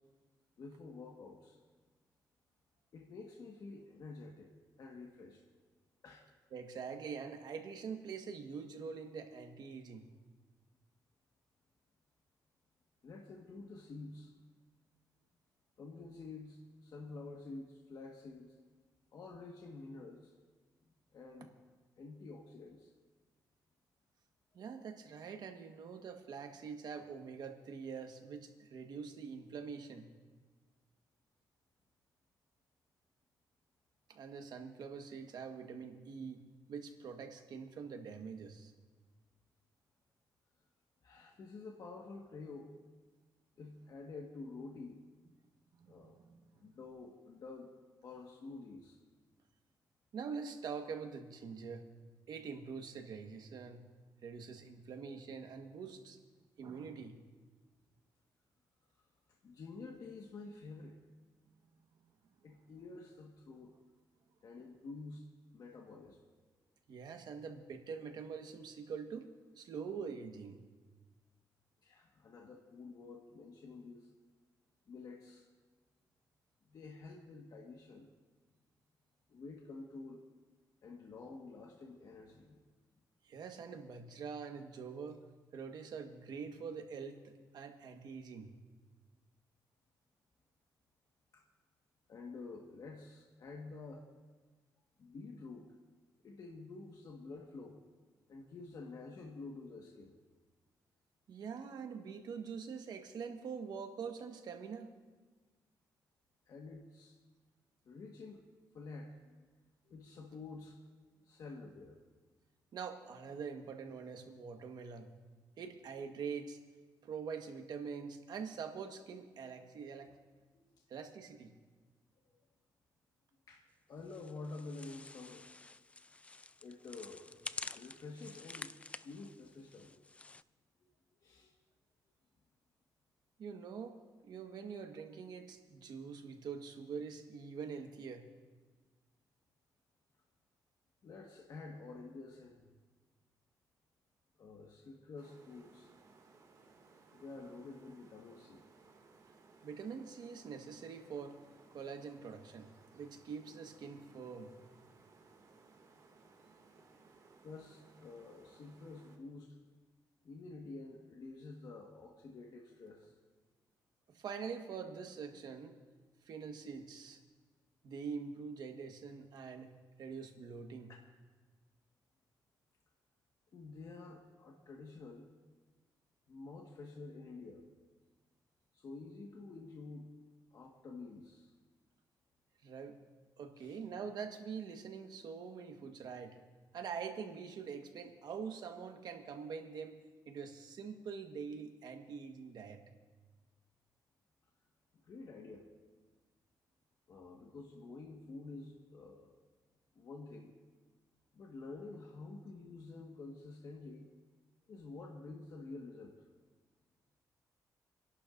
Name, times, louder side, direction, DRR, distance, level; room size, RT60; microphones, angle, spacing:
voice 1, 0.6-1.6 2.9-4.5 4.8-5.4 6.0-6.3 13.0-14.3 15.8-18.6 19.1-20.3 21.1-21.5 22.0-22.9 41.0-42.7 43.6-45.0 45.9-46.2 46.6-47.7 48.0-49.0 59.4-61.0 62.4-63.7 64.4-65.2 65.5-66.2 71.8-74.1 74.9-75.5 76.6-78.1 79.3-80.2 80.8-82.6 91.3-91.4 92.1-94.1 95.0-95.7 96.2-97.8 98.3-100.2 106.4-107.2 107.8-108.4 108.7-109.5 109.8-110.8 111.2-112.0 120.5-120.8 123.5-125.5 126.6-127.3 127.7-128.7 129.0-130.1 130.8-130.9 131.2-131.5 141.0-142.7 144.4-145.9 147.1-148.6 157.4-159.5 160.2-163.1 173.5-175.3 176.3-177.7 178.7-180.1 180.5-181.5 183.6-183.8 195.0-195.7 197.1-199.3 199.9-200.5 201.3-204.1 204.7-206.2, left 3 dB, 60° left, 0 dB, 1.5 m, -49 dB
voice 2, 6.5-10.1 24.5-30.1 34.1-38.7 45.8-46.4 50.1-51.9 52.3-53.8 54.2-56.2 56.6-57.1 66.9-69.3 69.6-70.6 83.2-85.2 85.5-88.5 101.3-104.9 112.7-115.1 115.6-116.6 117.0-120.1 120.9-121.5 133.4-134.0 134.2-138.3 149.6-151.4 151.7-154.5 164.1-165.8 166.2-167.2 167.8-169.7 170.0-170.9 182.6-183.0 183.4-186.4 186.7-192.8, right 6 dB, 70° right, 5 dB, 1.4 m, -45 dB
sound 1, 124.0-130.4, left 3 dB, 15° left, 0.3 m, -49 dB
sound 2, 145.2-159.2, right 4 dB, 50° right, 2.2 m, -63 dB
29.5 x 11.5 x 2.6 m, 1.3 s
cardioid pair, 120°, 7 cm